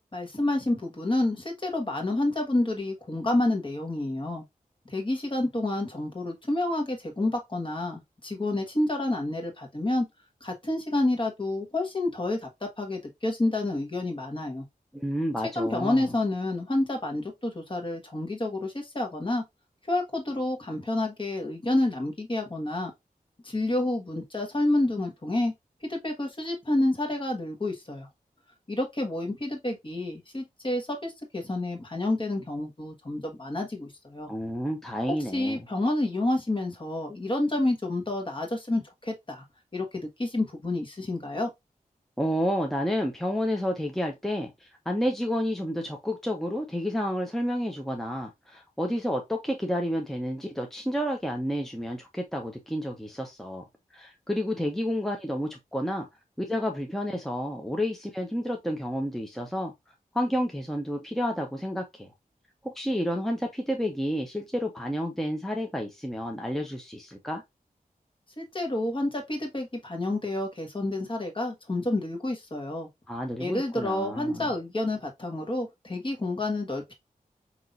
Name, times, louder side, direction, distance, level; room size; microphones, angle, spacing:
voice 1, 0.1-4.4 4.8-10.1 10.4-14.6 15.5-19.4 19.9-22.9 23.4-25.5 25.8-28.1 28.7-34.3 35.3-39.4 39.7-41.5 68.4-72.9 73.4-76.9, left 2 dB, 35° left, 1.5 m, -29 dB
voice 2, 14.9-16.1 34.3-35.7 42.2-53.6 53.9-56.1 56.4-59.7 60.1-62.1 62.6-67.4 73.1-74.5, equal, ahead, 0.7 m, -30 dB
5.6 x 2.9 x 2.5 m
wide cardioid pair, 90°, 15 cm